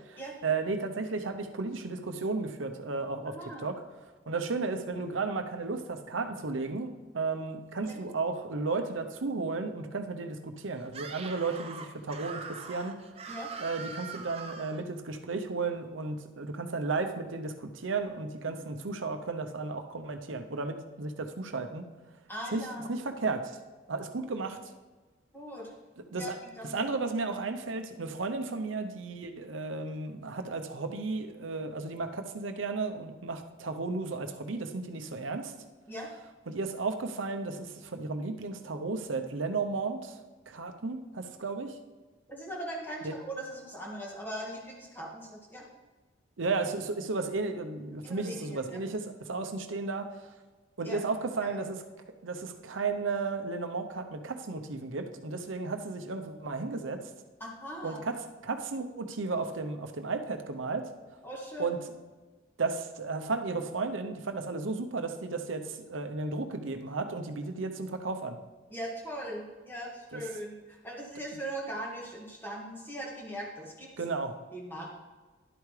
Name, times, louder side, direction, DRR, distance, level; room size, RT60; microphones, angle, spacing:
voice 1, 0.0-3.8 4.3-13.0 13.6-21.8 22.5-23.6 23.9-24.6 26.1-26.4 26.7-35.5 36.5-40.2 40.5-41.8 43.0-43.1 46.4-50.3 50.8-51.8 52.2-57.1 57.8-60.9 61.6-61.8 62.6-68.4 70.1-70.2 74.0-74.4, right 3 dB, 85° right, 7 dB, 0.8 m, -34 dB
voice 2, 3.3-3.7 7.8-8.0 13.3-13.5 22.3-22.9 25.3-25.7 26.2-26.3 26.6-26.8 35.9-36.1 42.3-45.7 48.0-48.8 50.8-51.0 51.4-51.6 57.4-58.0 61.2-61.8 68.7-74.2 74.5-74.9, right 1 dB, 10° left, -3 dB, 1.8 m, -40 dB
Screaming, 10.9-14.8, right 5 dB, 30° right, 0.6 m, -42 dB
11.0 x 8.3 x 3.3 m, 1.3 s
head